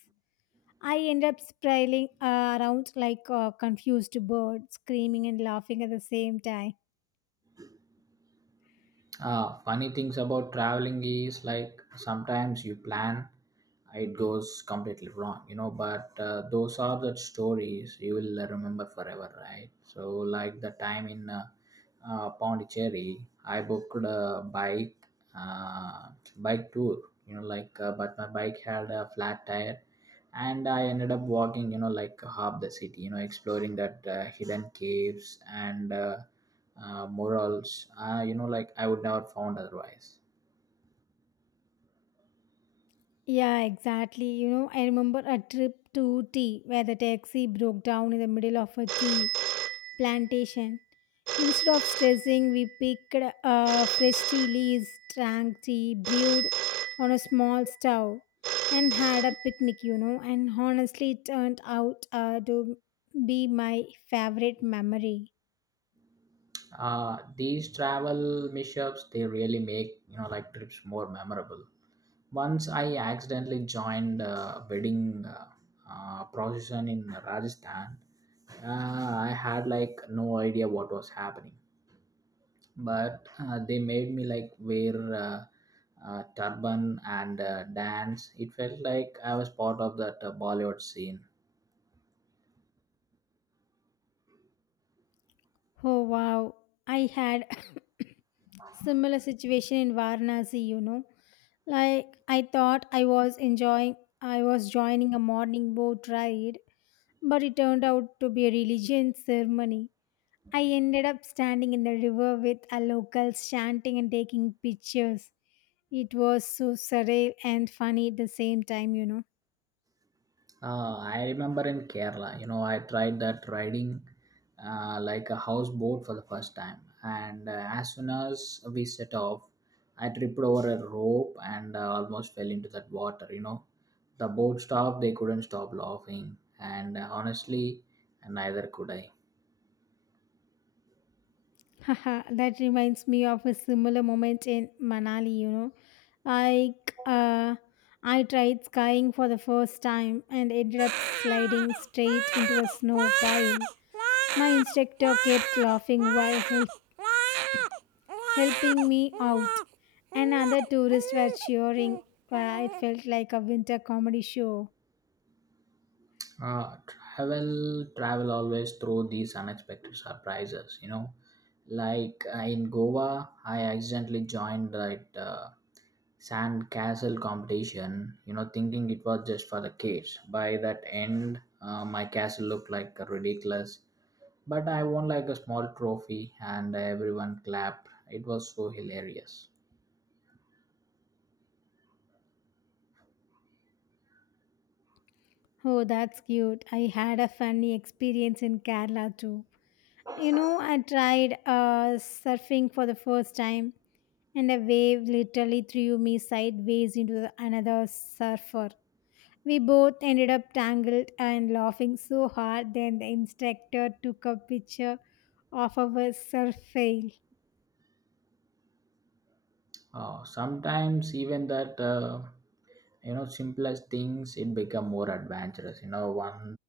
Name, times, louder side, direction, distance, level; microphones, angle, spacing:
voice 1, 0.8-6.7 43.3-49.3 50.0-50.8 51.4-56.5 57.0-58.2 58.7-62.8 63.1-65.3 95.8-96.5 96.9-97.7 98.8-101.0 101.7-106.6 107.2-109.9 110.5-115.2 115.9-119.2 141.8-145.7 146.2-146.7 147.0-147.6 148.0-153.7 154.4-156.7 157.5-157.7 158.3-159.5 160.1-162.0 162.3-164.7 195.6-199.4 200.2-203.7 204.3-207.9 208.2-208.7 209.4-215.0 215.5-217.1, left 21 dB, 60° left, 1.3 m, -27 dB
voice 2, 9.1-13.3 13.9-19.7 20.0-24.9 25.3-29.8 30.1-36.3 36.8-40.1 66.5-71.6 72.3-75.5 75.8-78.0 78.5-81.5 82.8-85.5 86.0-91.2 98.6-98.9 120.6-124.1 124.6-129.5 130.0-133.6 134.2-137.8 138.2-139.1 147.0-147.1 166.2-171.1 171.7-175.5 176.2-183.8 184.5-189.5 200.1-200.5 219.9-222.3 223.0-226.6, right 3 dB, 10° right, 2.9 m, -33 dB
Telephone, 48.9-50.4 51.3-52.8 53.7-55.2 56.0-57.5 58.4-59.9, right 16 dB, 80° right, 1.1 m, -31 dB
Crying sobbing, 150.8-157.8 158.1-158.9 159.1-159.6 160.1-161.5 161.8-162.0 162.3-162.8, right 30 dB, 50° right, 1.2 m, -30 dB
supercardioid pair, 140°, 44 cm